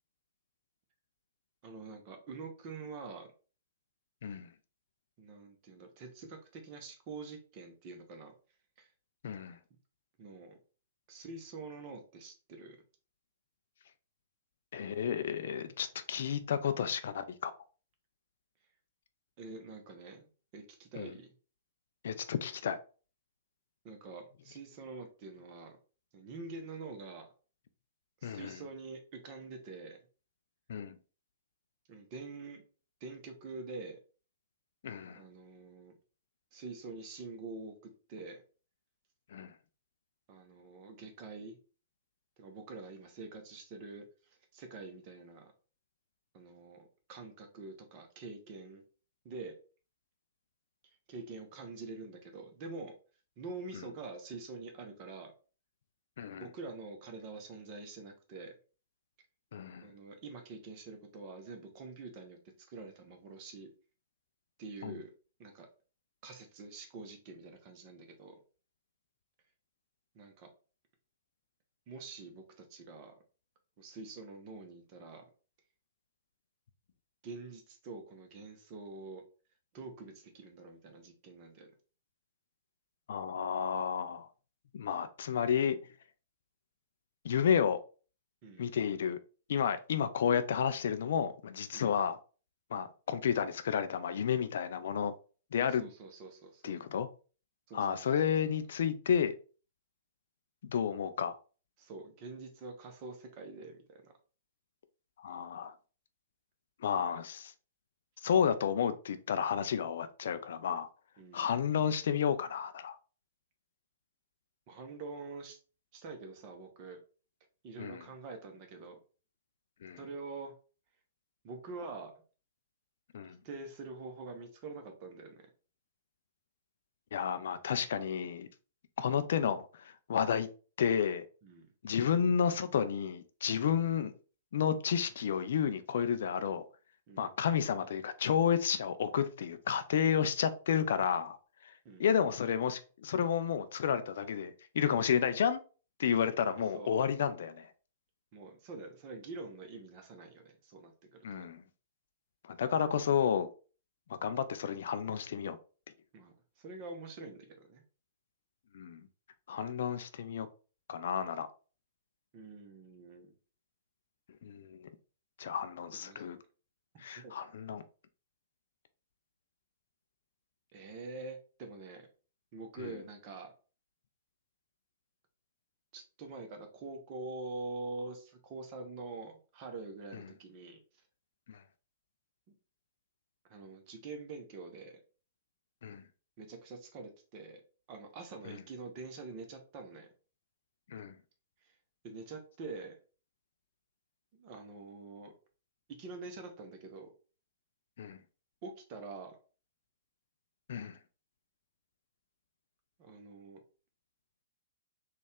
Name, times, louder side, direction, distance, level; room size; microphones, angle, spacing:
voice 1, 1.6-3.3 5.2-8.3 8.8-8.9 10.2-10.6 11.1-12.8 19.4-21.3 23.8-25.8 26.1-27.3 28.2-30.0 31.9-32.6 33.0-34.0 35.2-35.9 36.5-37.7 38.1-38.4 40.3-41.6 42.4-45.5 46.3-46.8 47.1-48.8 49.2-49.5 51.1-52.9 53.4-55.3 56.4-58.5 59.8-62.4 62.7-63.7 64.6-65.1 65.4-65.7 66.2-68.4 70.1-70.5 71.9-73.1 73.8-75.2 77.2-79.2 79.7-81.7 88.4-88.7 91.7-91.9 95.7-96.8 97.7-98.1 101.8-104.1 111.2-111.5 114.7-115.6 115.9-117.0 117.6-119.0 120.0-120.5 121.4-122.2 123.4-125.5 131.4-131.7 137.1-137.3 141.8-142.1 146.7-147.0 148.3-151.5 156.1-157.8 162.3-163.3 165.9-166.3 167.2-167.3 170.7-172.1 172.5-173.5 175.9-180.8 182.5-182.6 183.5-185.0 186.4-187.6 187.9-190.1 192.0-192.9 194.3-195.3 195.9-197.1 198.6-199.4 203.0-203.6, right 3 dB, 35° right, 0.9 m, -46 dB
voice 2, 9.2-9.6 14.7-17.5 21.0-21.1 22.0-22.8 28.2-28.6 30.7-31.0 34.8-35.2 39.3-39.5 56.2-56.5 59.5-59.8 64.8-65.0 83.1-84.3 84.7-85.8 87.2-87.8 88.6-89.2 89.5-92.2 92.7-95.1 95.5-95.8 96.6-97.1 97.7-99.4 100.6-101.4 105.2-105.7 106.8-107.5 108.2-110.9 111.3-113.0 117.8-118.0 119.8-120.0 123.1-123.4 127.1-128.5 129.0-129.7 130.1-130.5 130.8-131.2 131.8-134.1 134.5-136.6 137.2-141.4 142.0-145.6 146.0-147.7 151.2-151.6 152.5-153.5 154.1-155.6 158.7-159.0 159.5-160.5 160.9-161.5 164.4-164.9 165.4-166.4 167.0-167.8 172.8-173.0 181.5-181.6 185.8-186.0 188.5-188.6 190.9-191.1 198.0-198.2 200.7-201.0, left 8 dB, 55° left, 0.3 m, -31 dB
4.0 x 2.4 x 3.4 m
figure-of-eight pair, 110°, 0 cm